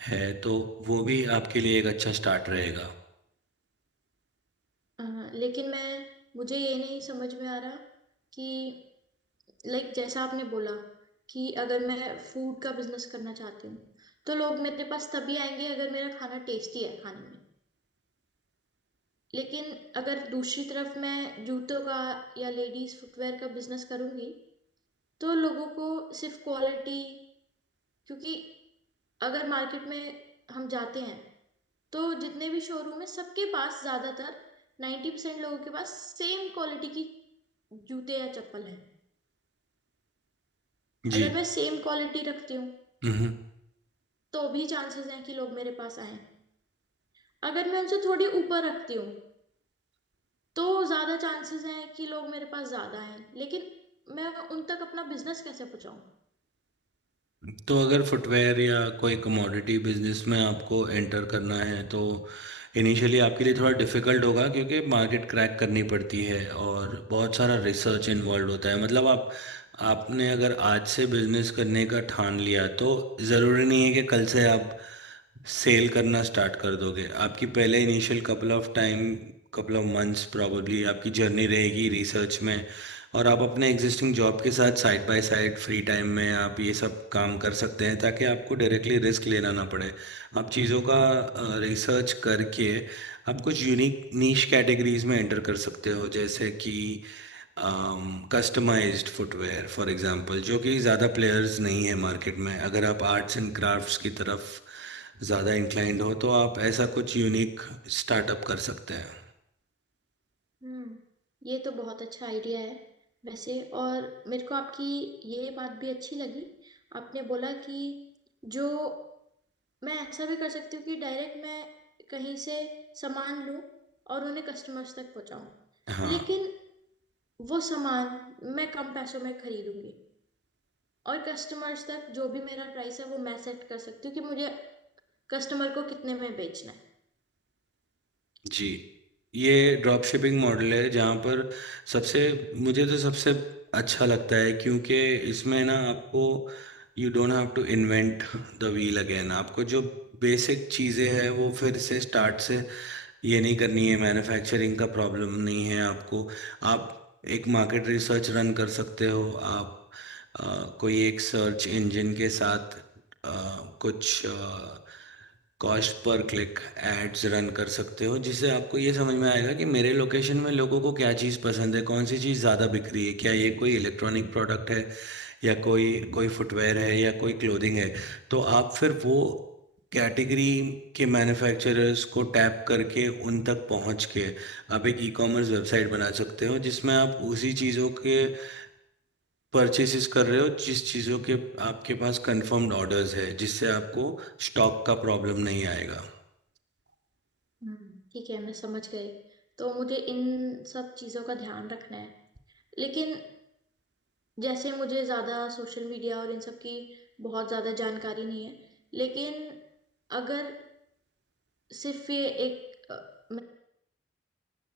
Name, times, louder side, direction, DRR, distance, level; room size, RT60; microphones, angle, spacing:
voice 1, 0.0-2.9 41.0-41.3 43.0-43.3 57.4-109.2 125.9-126.2 138.5-138.8 139.3-143.4 143.7-149.9 150.2-156.9 157.2-159.7 159.9-162.8 163.2-165.2 165.6-179.3 179.9-188.7 189.5-196.1, right 2 dB, 85° right, 11 dB, 2.0 m, -26 dB
voice 2, 5.0-7.9 8.4-8.8 9.6-10.9 11.3-17.4 19.3-24.3 25.2-27.2 28.1-28.5 29.2-30.2 30.5-31.3 31.9-34.4 34.8-37.1 37.7-38.9 41.1-42.8 44.3-46.4 47.4-49.2 50.6-53.7 54.1-56.1 110.6-111.0 111.4-112.8 113.2-118.0 118.4-119.0 119.8-121.7 122.1-123.7 124.1-125.5 126.0-126.5 127.4-130.0 131.0-134.6 135.3-136.8 197.6-199.2 199.6-202.2 202.8-203.3 204.4-209.6 210.1-210.6 211.7-212.6 212.9-213.4, right 1 dB, 25° right, 10 dB, 2.5 m, -34 dB
23.5 x 19.5 x 8.2 m, 0.74 s
head